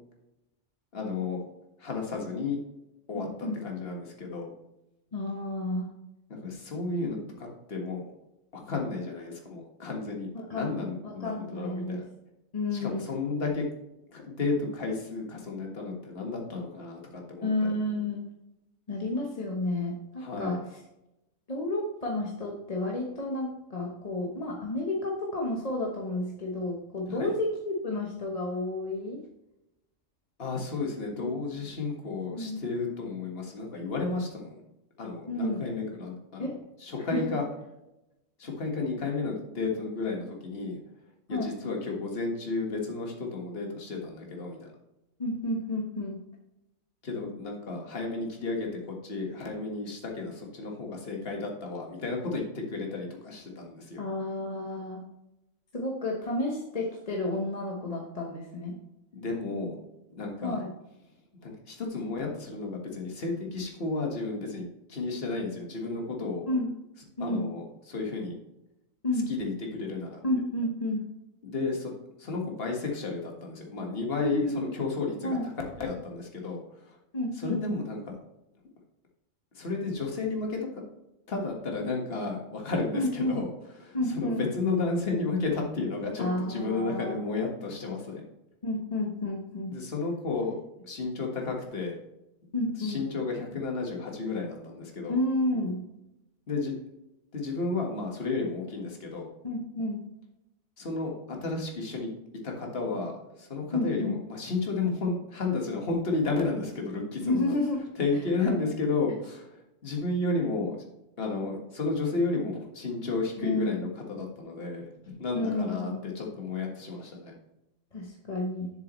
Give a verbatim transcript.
あの話さずに終わったって感じなんですけど、あなんかそういうのとかってもう分かんないじゃないですか。もう完全に何なんだろうみたいな。しかもそんだけデート回数重ねたのって何だったのかなとかって思ったり。なりますよね。なんか、はい、ヨーロッパの人って割となんかこう、まあアメリカとかもそうだと思うんですけど、こう同時キープの人が多い。ああ、そうですね。同時進行うんしてると思います。なんか言われましたもん。あの、何うん。回目かな。あえ、の、初回か、初回かにかいめのデートぐらいの時に、いや、はい。実は今日午前中別の人ともデートしてたんだけど、みたいな。うんうんうんうん。けど、なんか早めに切り上げてこっち早めにしたけど、そっちの方が正解だったわ、みたいなこと言ってくれたりとかしてたんですよ。ああ、すごく試してきてる女の子だったんですね。でも、なんか、はい。なんか一つもやっとするのが別に性的指向は自分別に気にしてないんですよ。自分のことを、うんすあうんの、そういうふうに好きうんでいてくれるなら。うんうんうんで、そ、その子バイセクシャルだったんですよ。まあにばいその競争率がはい高いだったんですけど、うんうんそれでもなんか、それで女性に負けたかっただったらなんかわかるんですうんうんけど、そのうんうん別の男性に負けたっていうのがちょっと自分の中でああもやっとしてますね。うんうんうんうんで、その子身長高くて、うん身長がひゃくななじゅうはちぐらいだったんですけど、うんうんで、じ、で自分はまあそれよりも大きいんですけど、うんうんその新しく一緒にいた方は、その方よりも、まあ、身長でもほん判断するのは本当にダメなんですけど、ルッキズムの典型なんですけど、自分よりも、あの、その女性よりも身長低いぐらいの方だったので、なんだかなってちょっともやっとしましたね。確かに。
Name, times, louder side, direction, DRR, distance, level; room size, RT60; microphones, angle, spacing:
voice 1, 0.9-1.4 1.8-2.6 3.1-4.5 6.3-8.1 8.5-12.0 12.7-13.6 14.1-17.5 20.2-20.6 27.1-27.3 30.4-34.6 35.0-36.5 36.8-37.5 38.4-40.8 41.3-44.7 47.0-54.0 59.1-59.7 60.2-60.6 61.4-66.4 67.2-68.4 69.3-70.2 71.4-71.9 72.2-77.0 77.4-78.1 79.5-80.6 81.3-83.5 83.8-88.2 89.7-90.6 90.8-92.0 92.8-95.2 96.5-96.7 97.3-99.3 100.8-102.1 102.4-107.6 108.0-110.8 111.2-114.9 115.2-117.3, left 3 dB, 50° left, 1 dB, 1.8 m, -32 dB
voice 2, 3.1-3.6 5.1-5.9 10.3-12.1 12.5-13.0 17.4-18.2 18.9-20.8 21.5-29.2 31.2-31.3 32.3-32.6 35.3-35.7 36.4-36.6 37.1-37.4 41.3-41.5 45.2-46.2 54.0-55.0 55.7-58.8 60.4-60.7 66.5-66.7 67.2-67.5 69.0-69.3 70.2-71.0 74.2-74.7 75.2-75.5 77.1-77.6 82.9-83.4 83.9-84.4 86.2-87.2 88.6-89.8 92.5-93.0 95.1-95.8 99.4-100.0 103.7-104.2 107.2-107.9 108.4-108.5 113.4-113.9 115.3-116.1 117.9-118.7, left 2 dB, 30° left, -1 dB, 1.0 m, -31 dB
7.6 x 6.8 x 3.1 m, 0.90 s
omnidirectional pair, 1.3 m